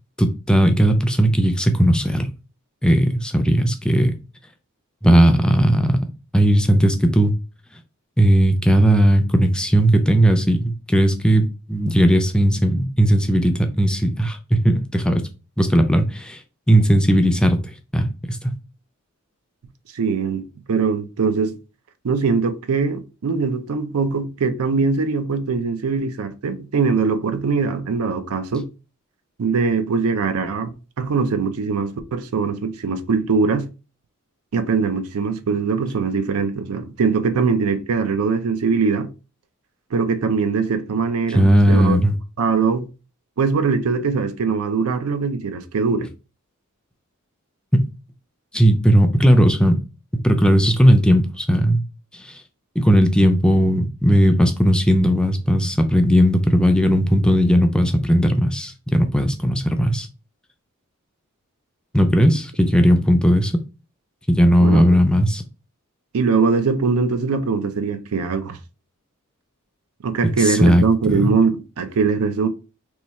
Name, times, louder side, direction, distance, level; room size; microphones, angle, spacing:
voice 1, 0.2-2.3 2.8-4.2 5.0-6.1 6.3-7.3 8.2-15.3 15.6-16.4 16.7-18.5 41.3-42.1 47.7-47.9 48.5-49.8 50.1-51.8 52.1-52.4 52.8-60.1 61.9-63.5 64.3-65.4 70.4-71.3, equal, 5° left, 0.3 m, -17 dB
voice 2, 19.9-20.4 20.7-21.6 22.0-28.7 29.4-33.7 34.5-39.1 39.9-42.0 42.4-42.9 43.4-46.1 64.6-64.8 66.1-68.6 70.0-72.5, right 5 dB, 85° right, 0.5 m, -21 dB
3.0 x 2.3 x 4.1 m
head